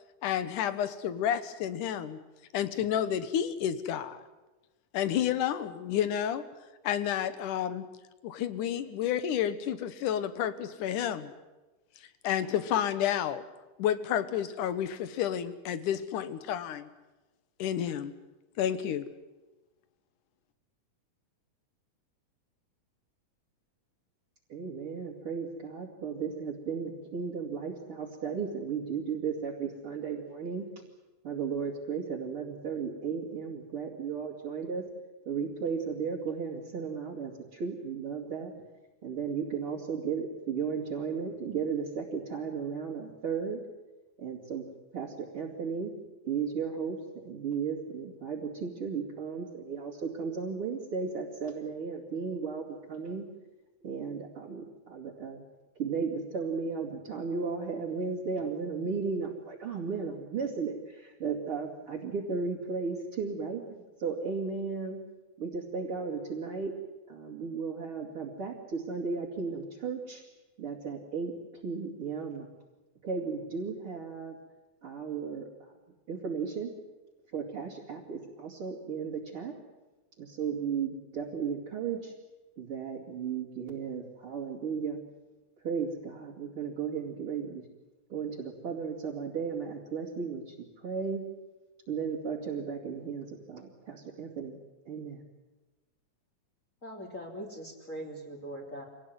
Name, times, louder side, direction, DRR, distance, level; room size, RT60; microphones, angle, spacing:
voice 1, 0.2-2.2 2.5-4.2 4.9-6.5 6.8-7.9 8.2-11.3 12.2-13.4 13.8-16.9 17.6-18.1 18.6-19.1, left 10 dB, 85° left, 13 dB, 2.7 m, -30 dB
voice 2, 24.5-30.7 31.2-34.8 35.3-38.5 39.0-43.6 44.2-44.6 44.9-46.0 46.2-53.3 53.8-55.4 55.8-65.0 65.4-66.7 67.1-70.2 70.6-71.3 71.6-72.5 73.0-74.4 74.8-75.7 76.1-76.7 77.3-79.5 80.2-82.1 82.6-85.0 85.6-87.6 88.1-91.3 91.9-94.6 94.9-95.2, right 5 dB, 45° right, -5 dB, 3.4 m, -35 dB
voice 3, 96.8-98.8, right 1 dB, 25° left, -1 dB, 3.4 m, -41 dB
25.5 x 18.0 x 9.5 m, 1.1 s
omnidirectional pair, 3.5 m